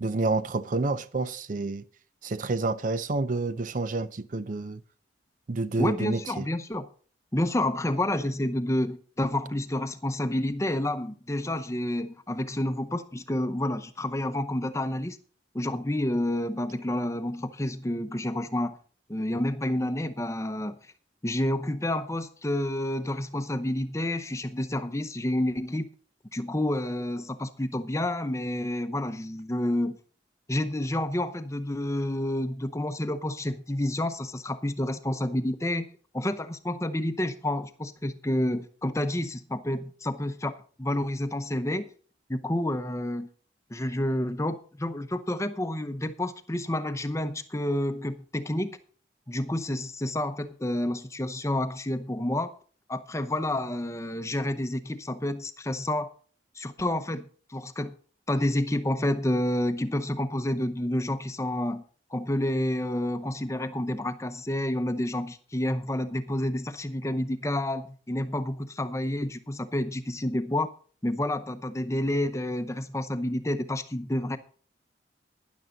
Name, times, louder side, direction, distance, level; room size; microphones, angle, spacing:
voice 1, 0.0-1.8 2.2-4.8 5.5-6.4, right 3 dB, 45° right, 0.5 m, -29 dB
voice 2, 5.8-6.9 7.3-15.2 15.5-18.8 19.1-20.8 21.2-25.9 26.3-29.9 30.5-35.9 36.1-40.5 40.8-41.9 42.3-43.3 43.7-48.8 49.3-52.5 52.9-56.1 56.6-57.2 57.5-57.9 58.3-61.8 62.1-70.7 71.0-74.4, left 1 dB, 15° left, 0.7 m, -29 dB
12.5 x 10.5 x 3.9 m
head